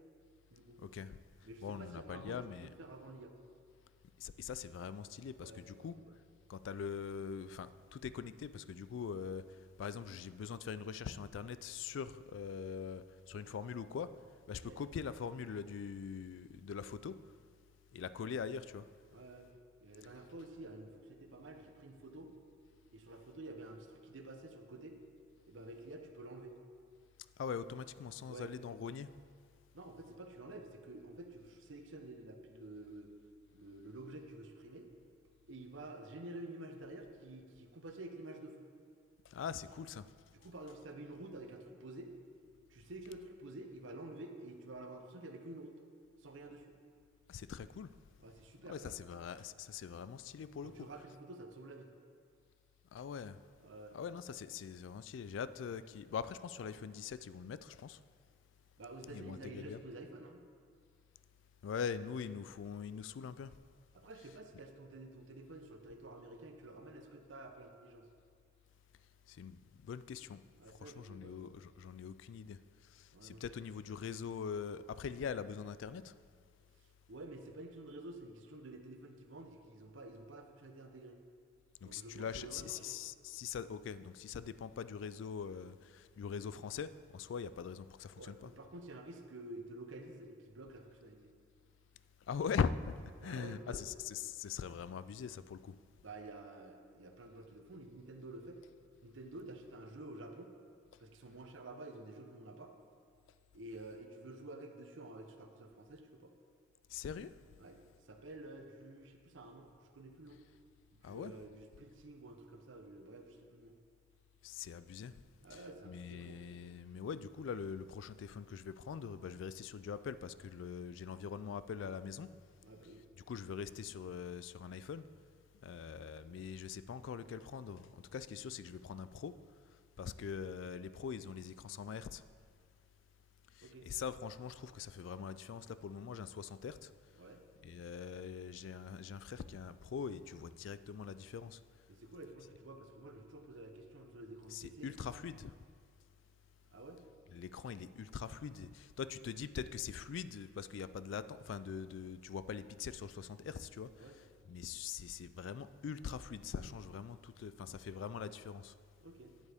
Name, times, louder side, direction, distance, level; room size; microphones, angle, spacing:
voice 1, 0.8-1.2 1.6-2.7 4.2-6.0 6.5-14.1 14.5-17.2 17.9-18.9 27.4-29.1 39.3-40.1 47.3-47.9 48.7-50.7 52.9-53.4 53.9-58.0 59.1-59.8 61.6-63.5 69.3-70.4 70.7-76.1 81.8-88.5 92.3-95.8 106.9-107.3 111.0-111.3 114.4-115.1 115.5-115.6 115.9-122.3 123.3-125.1 125.5-129.3 130.0-132.2 133.5-136.9 137.6-141.6 144.5-145.5 147.3-153.9 154.5-158.7, left 6 dB, 80° left, 0.3 m, -43 dB
voice 2, 1.4-3.3 5.4-6.2 14.6-14.8 19.1-19.5 19.8-22.3 22.9-25.0 25.5-26.6 28.3-28.5 29.7-33.1 33.5-34.9 35.5-38.7 40.3-42.1 42.7-45.8 46.2-46.7 48.2-48.9 50.6-51.9 53.6-54.0 58.8-60.4 63.9-68.1 70.6-71.5 73.1-73.4 77.1-81.2 81.8-83.0 88.1-91.3 93.2-93.9 95.7-98.6 99.0-100.5 101.0-102.7 103.5-106.3 107.6-110.4 110.9-113.7 115.4-116.5 122.6-123.0 133.6-133.9 137.2-137.4 141.9-144.9 146.7-147.0 154.0-154.2 159.0-159.3, right 2 dB, 90° right, 0.8 m, -50 dB
9.6 x 8.1 x 3.5 m
head